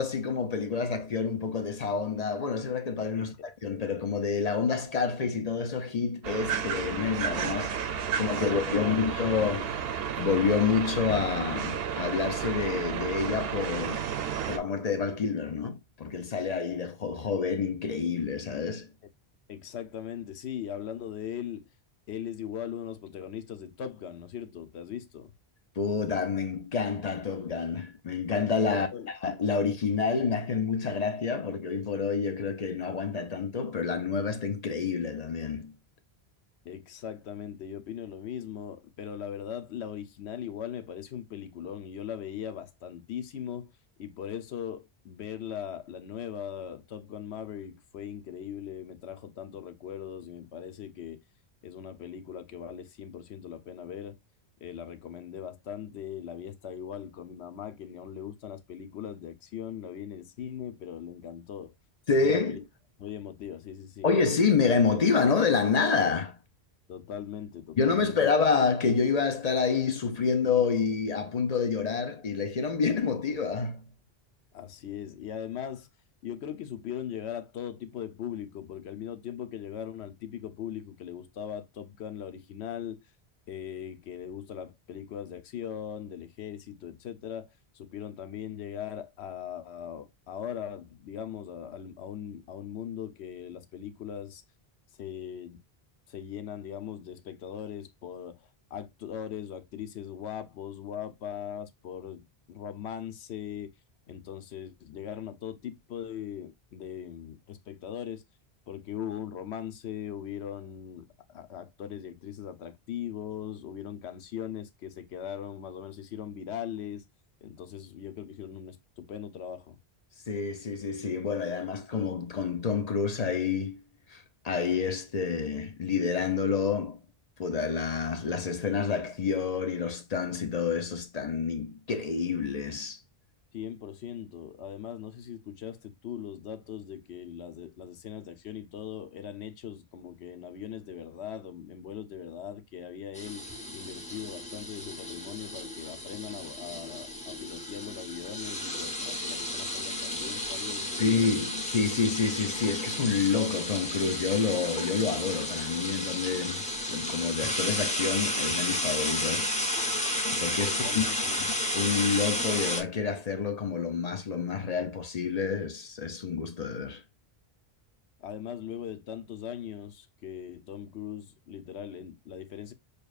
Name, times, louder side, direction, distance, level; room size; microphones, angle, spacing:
voice 1, 0.0-7.8 8.2-9.7 10.2-14.1 14.5-18.9 25.8-35.7 62.1-62.6 64.0-66.4 67.8-73.8 120.3-123.8 124.1-127.0 127.4-133.0 151.0-159.5 160.3-161.1 161.4-161.5 161.7-167.0, left 5 dB, 45° left, 0.7 m, -28 dB
sound 1, 6.2-14.6, right 8 dB, 70° right, 0.8 m, -32 dB
voice 2, 8.1-9.4 19.5-21.7 22.1-25.3 28.7-29.1 36.6-43.7 44.0-51.2 51.6-54.2 54.6-61.7 62.1-62.6 63.0-64.1 66.9-68.2 74.5-75.9 76.2-83.0 83.5-87.5 87.7-94.4 95.0-95.6 96.1-103.7 104.1-108.2 108.7-117.0 117.4-119.8 133.5-143.5 143.7-151.3 160.6-161.4 168.2-172.7, left 9 dB, 85° left, 1.0 m, -40 dB
sound 2, 143.1-162.8, left 1 dB, 10° left, 0.8 m, -32 dB
6.7 x 2.3 x 2.4 m
omnidirectional pair, 1.1 m